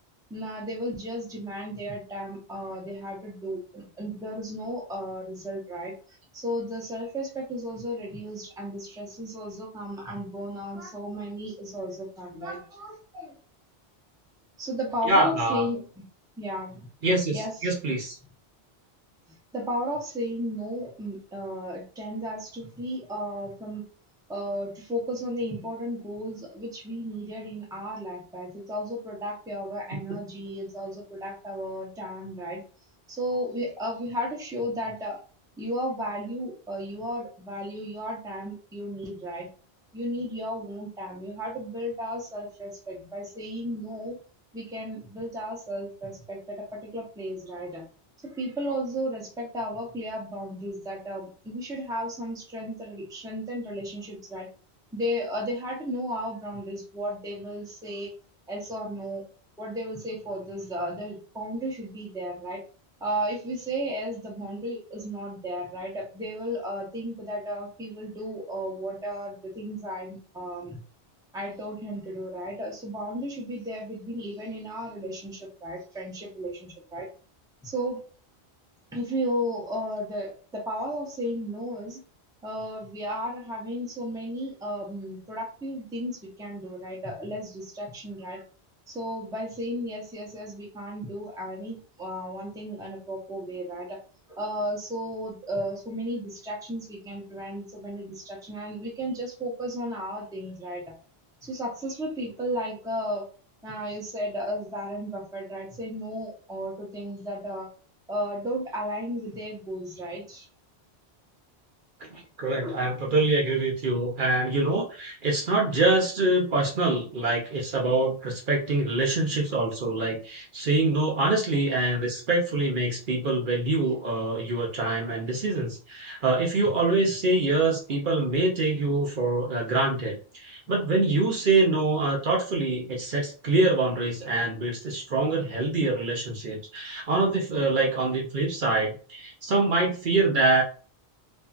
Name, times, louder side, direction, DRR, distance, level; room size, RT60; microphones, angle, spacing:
voice 1, 0.3-5.9 6.3-13.4 14.6-16.1 16.4-16.8 17.3-17.7 19.5-23.8 24.3-32.6 33.1-35.2 35.6-39.5 39.9-44.2 44.5-47.9 48.2-54.5 54.9-58.1 58.5-59.2 59.6-62.6 63.0-70.8 71.3-77.1 77.6-78.0 78.9-82.0 82.4-88.4 88.9-94.0 94.3-100.9 101.4-103.2 103.6-107.7 108.1-110.5 112.6-112.8, equal, 5° right, -2 dB, 0.6 m, -34 dB
voice 2, 15.0-15.6 17.0-18.2 112.0-140.6, right 2 dB, 55° right, -1 dB, 0.7 m, -25 dB
2.6 x 2.5 x 2.3 m, 0.38 s
omnidirectional pair, 1.1 m